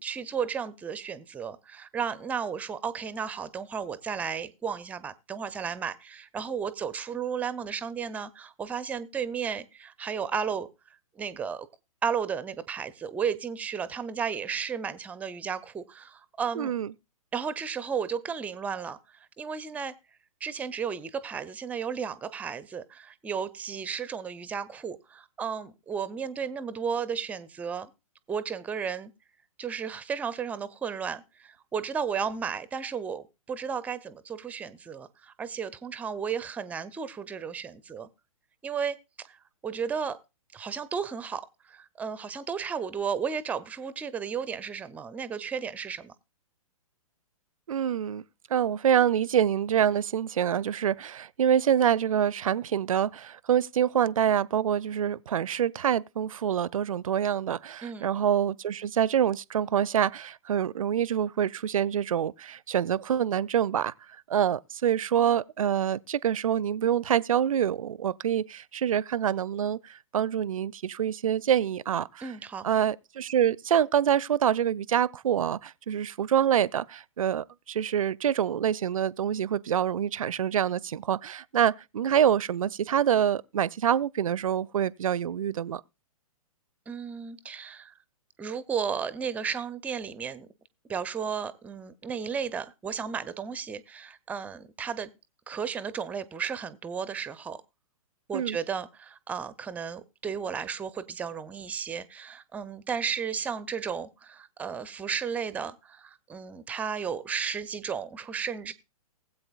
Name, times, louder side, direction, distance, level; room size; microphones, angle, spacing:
voice 1, 0.0-10.7 11.2-11.7 12.0-16.7 17.3-20.0 20.4-27.9 28.3-29.1 29.6-38.1 38.6-39.0 39.2-39.4 39.6-40.2 40.5-46.1 57.8-58.1 72.2-72.7 86.9-87.9 88.4-90.5 90.9-95.1 95.5-97.6 98.3-108.7, right 6 dB, 10° right, 0.4 m, -34 dB
voice 2, 16.6-16.9 47.7-48.2 48.5-63.9 64.3-72.3 72.6-85.8 98.3-98.6, right 9 dB, 65° right, 0.4 m, -26 dB
19.5 x 7.9 x 2.3 m
figure-of-eight pair, 120°, 19 cm